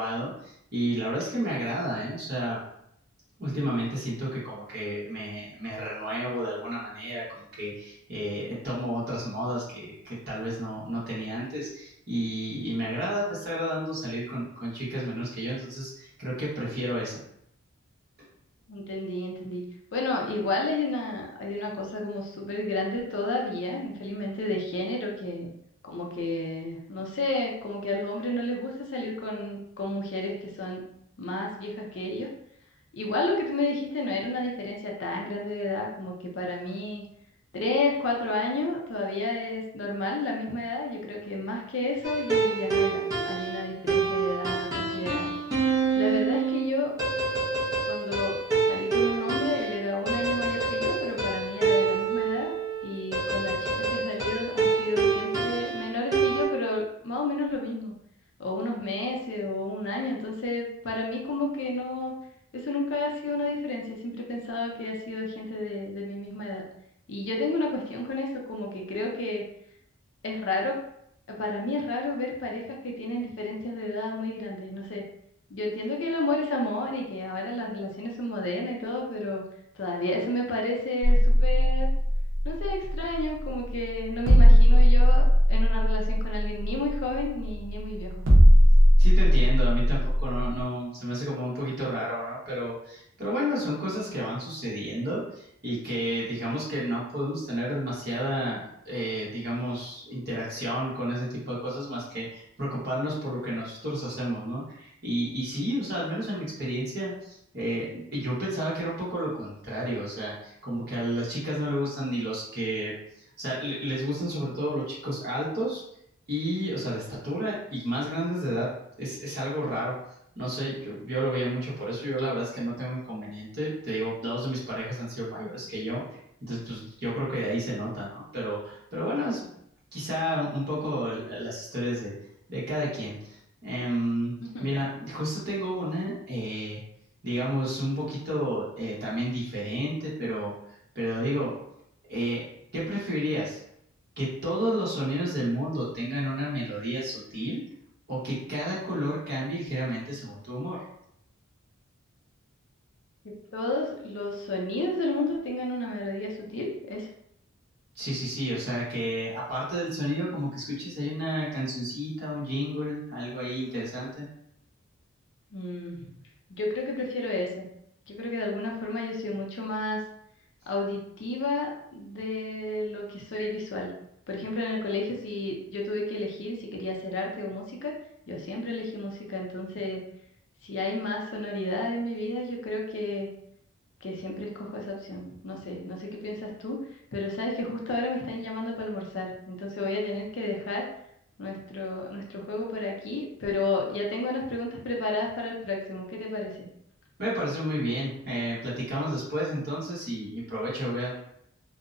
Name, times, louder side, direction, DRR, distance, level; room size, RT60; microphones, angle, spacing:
voice 1, 0.0-2.6 3.4-17.2 89.0-115.8 116.3-118.7 119.0-120.0 120.4-129.4 129.9-132.1 132.5-136.8 137.2-140.5 140.9-141.5 142.1-142.4 142.7-143.6 144.2-147.6 148.1-150.8 157.9-164.3 197.2-201.1, equal, 50° right, -7 dB, 1.0 m, -31 dB
voice 2, 18.7-19.6 19.9-25.5 25.8-30.8 31.2-32.3 32.9-37.1 37.5-45.3 46.0-46.9 47.8-52.6 52.8-58.0 58.4-62.1 62.5-66.6 67.1-69.5 70.2-70.8 71.3-75.0 75.5-79.4 79.8-81.9 82.4-88.1 134.4-134.7 153.2-157.1 165.5-166.1 166.5-167.7 168.1-170.0 170.7-173.9 174.3-178.0 178.3-180.0 180.6-183.3 184.0-186.8 187.1-190.9 191.4-196.5, left 2 dB, 60° left, 0 dB, 0.5 m, -31 dB
sound 1, 42.0-56.4, right 4 dB, 15° right, 0.5 m, -27 dB
sound 2, 81.0-90.6, equal, 70° right, 0.6 m, -18 dB
2.6 x 2.0 x 2.5 m, 0.73 s
head